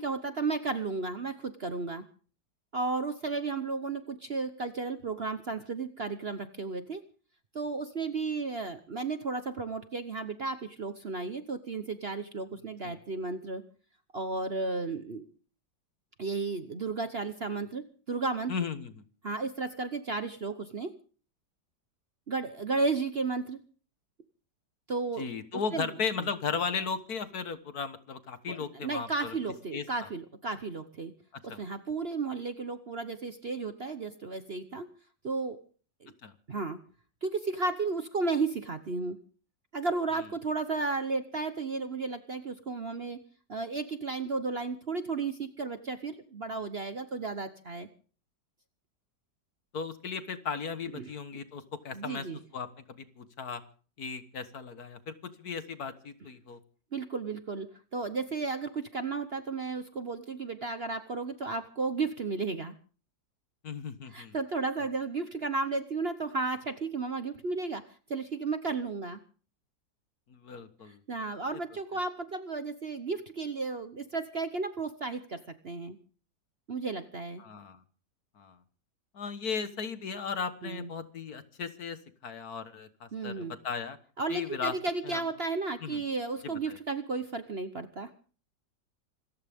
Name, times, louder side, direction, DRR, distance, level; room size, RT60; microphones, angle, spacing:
voice 1, 0.0-2.0 2.7-7.0 7.5-13.6 14.1-15.2 16.2-18.5 19.2-20.9 22.3-23.6 24.9-25.3 25.7-25.9 26.2-26.3 28.5-31.1 31.4-34.9 35.2-35.6 36.0-36.1 36.5-36.8 37.2-39.2 39.7-43.2 43.5-47.9 50.9-51.1 51.9-52.4 56.9-62.7 64.1-69.2 70.9-76.0 76.7-77.4 80.6-80.9 83.1-83.5 84.2-88.1, right 3 dB, 40° right, 9 dB, 1.0 m, -33 dB
voice 2, 18.5-19.0 25.2-29.3 29.7-30.1 31.5-31.6 36.2-36.3 49.7-52.3 52.5-52.7 53.2-53.6 54.0-56.6 63.6-64.4 70.3-71.0 77.4-77.8 78.4-78.6 79.1-84.0 84.3-84.7 85.0-85.2 85.8-86.0 86.7-86.8, left 6 dB, 55° left, 11 dB, 1.8 m, -36 dB
27.0 x 14.5 x 3.6 m, 0.40 s
omnidirectional pair, 1.9 m